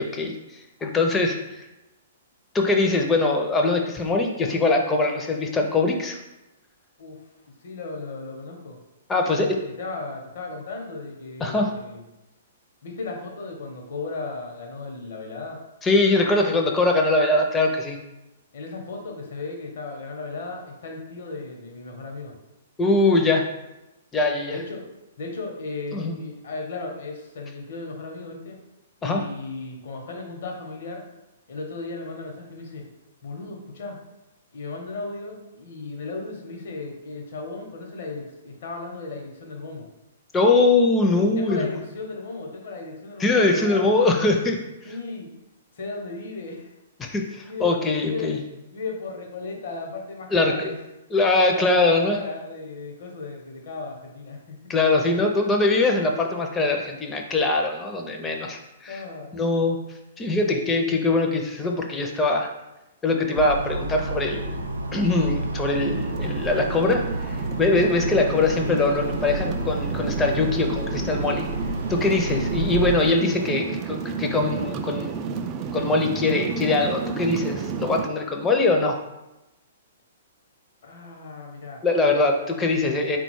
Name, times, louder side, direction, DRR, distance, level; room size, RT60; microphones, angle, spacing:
voice 1, 0.0-1.6 2.5-6.2 9.1-9.6 11.4-11.7 15.8-18.0 22.8-23.4 24.1-24.6 25.9-26.2 29.0-29.2 40.3-41.7 43.2-44.6 47.0-48.4 50.3-50.7 51.1-52.2 54.7-59.0 59.3-59.8 60.2-62.5 63.0-64.6 64.9-71.4 71.9-75.2 75.7-79.0 81.8-83.2, left 2 dB, 15° left, 2 dB, 0.6 m, -22 dB
voice 2, 7.6-8.8 9.1-12.0 12.8-15.6 18.5-22.3 24.5-24.9 25.2-28.6 29.0-31.0 31.5-32.8 33.2-34.0 34.5-39.9 41.4-43.9 44.8-45.3 45.8-46.7 47.5-47.8 48.0-48.4 48.7-50.8 51.5-54.6 55.1-55.3 58.9-59.3 67.8-68.0 80.8-81.8, left 3 dB, 60° left, 1 dB, 0.9 m, -35 dB
sound 1, 63.3-73.0, right 1 dB, 85° right, 0.6 m, -30 dB
sound 2, 65.8-78.1, right 6 dB, 30° right, 0.3 m, -32 dB
3.9 x 2.3 x 4.5 m, 0.96 s
figure-of-eight pair, 115°, 0 cm